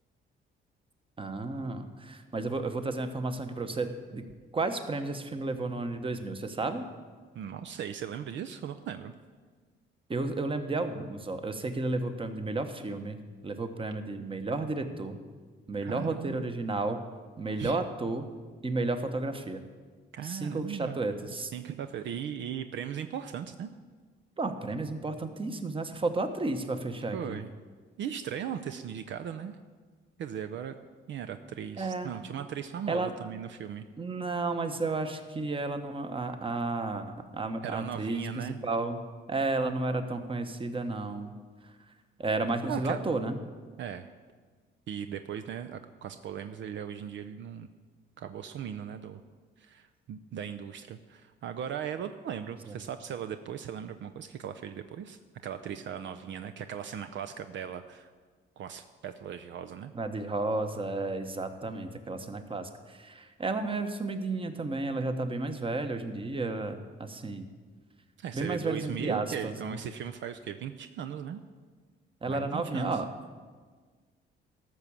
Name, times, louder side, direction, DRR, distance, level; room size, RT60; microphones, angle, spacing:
voice 1, 1.2-4.2 4.5-6.8 10.1-15.2 15.7-17.0 17.4-18.3 18.6-19.6 20.2-21.5 24.4-27.4 31.8-32.1 32.9-33.1 34.0-37.1 37.3-39.0 39.3-41.3 42.2-43.3 52.7-52.8 59.9-67.5 68.3-69.8 72.2-73.1, right 3 dB, 25° right, 8 dB, 1.1 m, -32 dB
voice 2, 7.3-9.1 15.8-16.5 17.6-17.8 20.1-21.0 21.3-23.7 27.1-27.5 28.0-29.6 30.2-30.7 31.1-33.8 37.6-38.6 42.6-43.0 43.8-44.1 44.9-47.7 48.2-49.2 49.6-58.1 58.6-59.9 68.2-71.4 72.3-72.9, right 8 dB, 70° right, 9 dB, 0.6 m, -38 dB
13.5 x 6.1 x 7.1 m, 1.5 s
cardioid pair, 90°, 20 cm